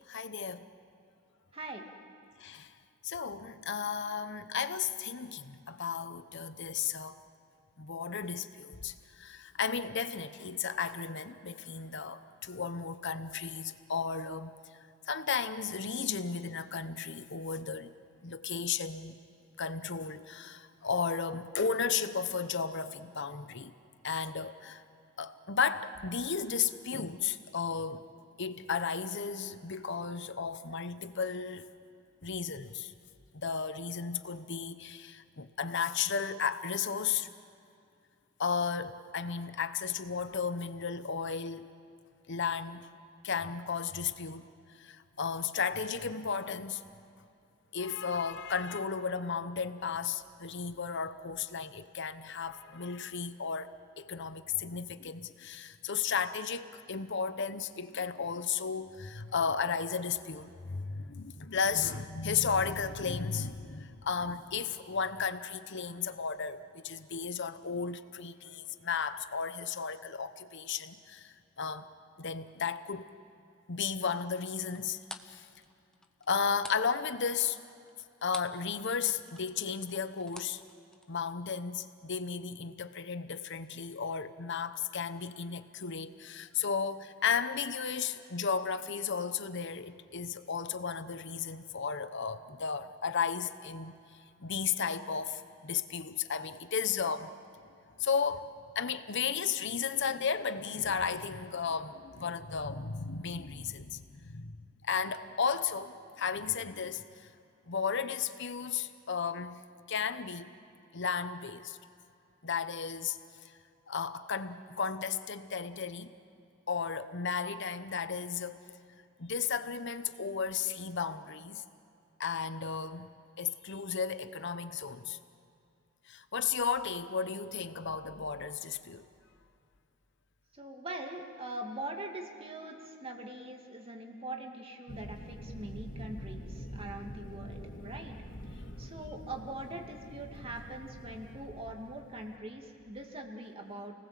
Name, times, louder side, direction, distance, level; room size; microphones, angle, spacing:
voice 1, 0.1-0.7 2.4-2.7 3.0-7.2 7.8-14.6 15.1-17.9 18.2-19.2 19.6-23.7 24.0-24.8 25.2-28.1 28.4-31.7 32.2-32.9 33.3-37.3 38.4-41.7 42.3-42.9 43.2-44.5 44.7-46.8 47.7-71.9 72.2-73.1 73.7-75.0 75.3-75.5 76.3-77.6 78.2-80.6 81.1-93.9 94.4-97.3 98.0-104.6 104.8-107.3 107.7-109.6 109.9-110.5 110.9-111.8 112.4-113.2 113.9-116.1 116.7-118.6 119.2-121.6 122.2-125.2 126.1-129.0 138.5-138.8, left 6 dB, 60° left, 1.0 m, -34 dB
voice 2, 1.5-1.8 130.5-138.2 138.5-143.9, right 1 dB, 30° right, 2.2 m, -42 dB
sound 1, 74.7-78.7 78.9-81.3, left 1 dB, 5° left, 1.0 m, -48 dB
sound 2, 134.9-142.4, equal, 45° left, 1.9 m, -45 dB
29.5 x 19.0 x 7.6 m
head